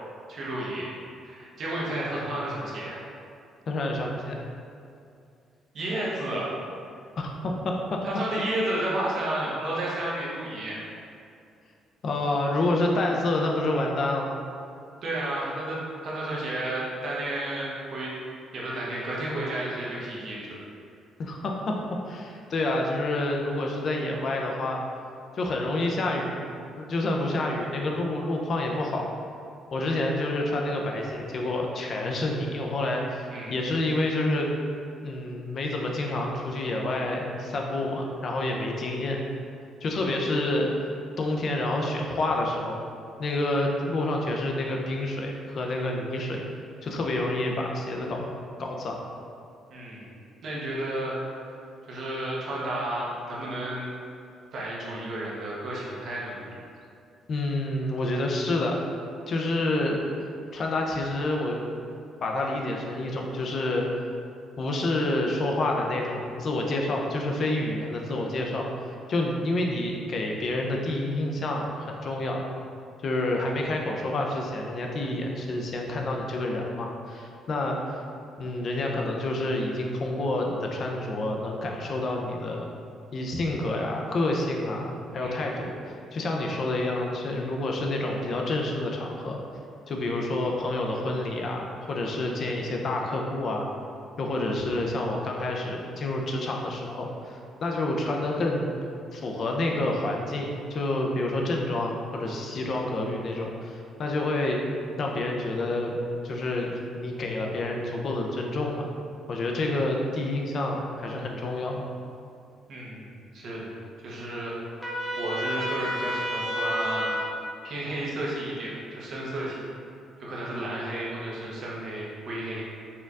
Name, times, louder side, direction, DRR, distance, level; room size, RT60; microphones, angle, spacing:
voice 1, 0.3-0.9 1.2-3.0 5.7-6.4 8.0-10.8 15.0-18.1 18.5-20.6 33.3-33.6 49.7-50.1 50.4-51.1 51.4-51.6 51.9-53.9 54.5-56.5 85.2-85.5 112.7-113.0 113.3-113.7 114.0-114.5 115.2-117.2 117.6-119.6 120.2-122.6, right 1 dB, 50° right, -5 dB, 0.9 m, -32 dB
voice 2, 3.7-4.4 7.2-7.7 12.0-14.5 21.2-21.5 22.1-24.8 25.4-26.5 26.8-29.1 29.7-34.5 35.0-39.2 39.8-40.7 41.2-42.8 43.2-46.4 46.8-48.3 48.6-49.0 57.3-58.8 59.3-60.0 60.5-61.6 62.2-63.9 64.6-68.7 69.1-72.5 73.0-78.0 78.4-82.7 83.1-89.4 89.9-93.7 94.2-98.7 99.1-104.6 105.0-106.0 106.2-108.9 109.3-111.9, left 2 dB, 40° left, 0 dB, 0.5 m, -28 dB
Trumpet, 114.8-117.3, equal, ahead, 0.7 m, -30 dB
4.3 x 3.8 x 2.4 m, 2.5 s
cardioid pair, 145°, 0 cm